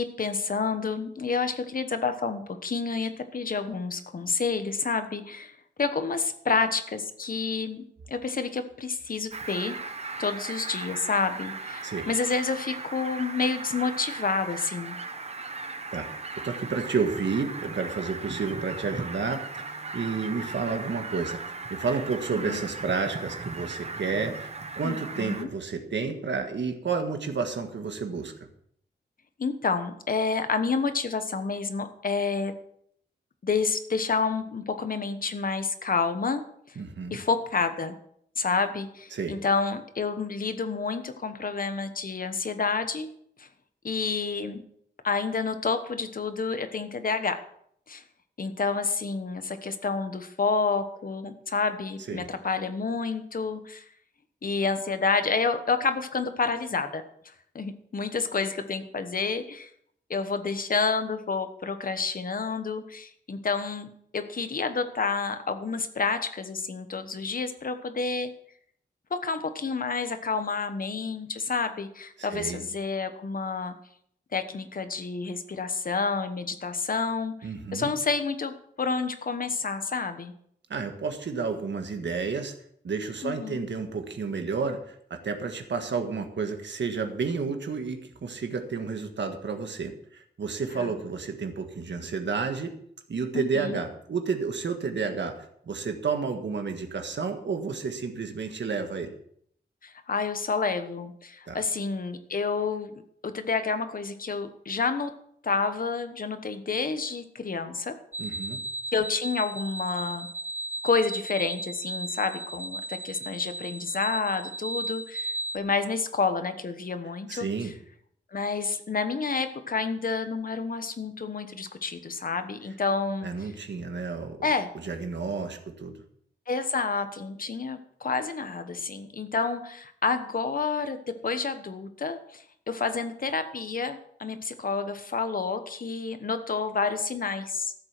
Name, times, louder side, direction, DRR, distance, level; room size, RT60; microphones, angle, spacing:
voice 1, 0.0-9.7 10.2-15.0 22.3-22.7 24.8-25.5 29.4-32.5 33.4-36.4 36.7-36.8 37.1-37.9 38.4-43.1 43.4-43.5 43.8-44.6 45.0-47.4 47.9-48.0 48.4-53.8 54.4-57.0 57.5-59.7 60.1-68.3 69.1-73.7 74.3-80.3 83.2-83.7 90.8-90.9 93.3-93.8 99.8-105.1 105.4-107.9 108.9-110.3 110.8-117.7 118.3-123.5 124.4-124.7 126.5-137.7, left 4 dB, 50° left, 9 dB, 1.1 m, -29 dB
Fowl, 9.3-25.4, right 3 dB, 35° right, 0.9 m, -37 dB
voice 2, 16.4-21.4 21.7-28.5 36.7-37.2 39.1-39.4 52.1-52.3 72.2-72.6 77.4-77.9 80.7-82.5 82.8-92.7 93.1-99.1 101.5-101.6 108.2-108.6 117.3-117.7 123.2-124.5 124.7-126.0, right 5 dB, 75° right, 6 dB, 1.6 m, -31 dB
sound 1, 108.1-115.6, right 2 dB, 10° right, 0.6 m, -35 dB
14.0 x 7.7 x 6.0 m, 0.68 s
wide cardioid pair, 150°, 19 cm